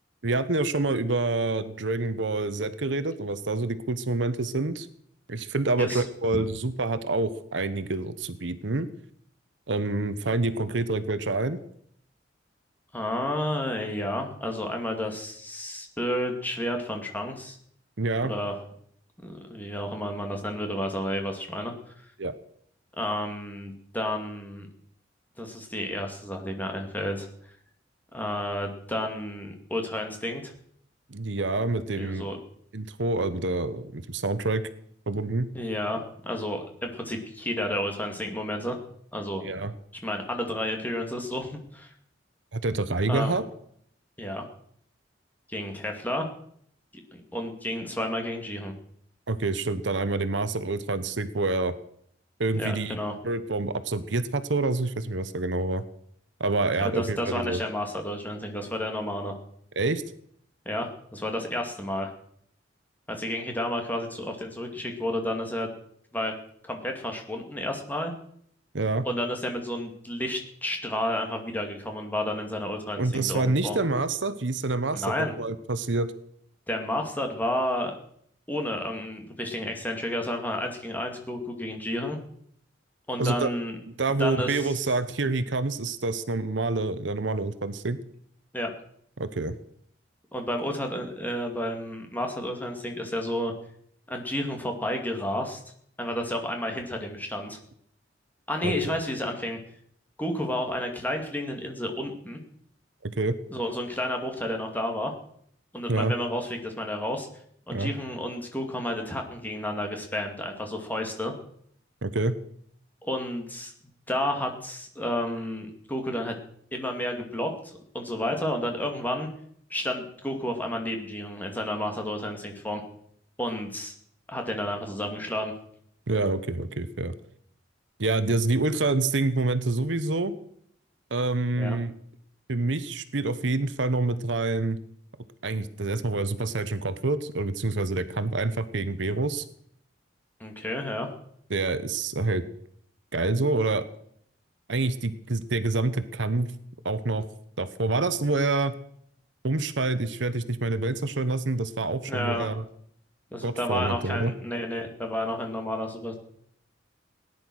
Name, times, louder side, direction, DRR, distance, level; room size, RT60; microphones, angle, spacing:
voice 1, 0.2-4.9 5.3-8.9 9.7-11.6 18.0-18.3 22.2-22.3 31.1-32.3 32.7-34.7 35.1-35.5 39.4-39.7 42.5-43.4 49.3-51.7 52.4-53.0 53.2-55.8 56.4-57.6 59.8-60.0 68.7-69.1 73.0-75.1 75.4-76.1 83.2-83.5 84.0-88.0 89.2-89.5 98.6-99.0 103.0-103.4 105.9-106.1 107.7-107.9 112.0-112.4 126.1-127.1 128.0-130.3 131.1-131.9 132.5-134.8 135.4-139.4 141.5-142.4 143.1-143.9 144.7-146.5 146.8-147.2 147.6-148.7 149.4-152.6 153.4-154.3, right 3 dB, 75° right, 13 dB, 1.0 m, -27 dB
voice 2, 12.9-17.6 18.2-18.6 19.2-21.7 23.0-24.7 25.4-27.3 28.1-30.5 31.9-32.4 35.5-38.8 39.1-39.4 40.0-41.9 43.1-43.4 44.2-44.4 45.5-46.3 47.1-48.7 52.5-53.1 56.8-59.4 60.7-62.1 63.1-65.7 66.1-66.3 66.7-68.1 69.0-73.8 74.9-75.3 76.7-77.9 78.5-82.2 83.1-83.8 84.2-84.7 88.5-88.7 90.3-93.5 94.1-95.6 96.0-97.6 98.5-99.6 100.2-102.4 103.5-105.1 105.7-107.3 107.7-111.3 113.0-113.7 114.1-116.4 116.7-119.3 119.7-122.8 123.4-123.9 124.3-125.5 131.6-131.8 140.4-141.1 152.1-152.5 153.3-156.1, left 1 dB, 10° left, 3 dB, 2.4 m, -31 dB
18.0 x 10.5 x 6.3 m, 0.66 s
head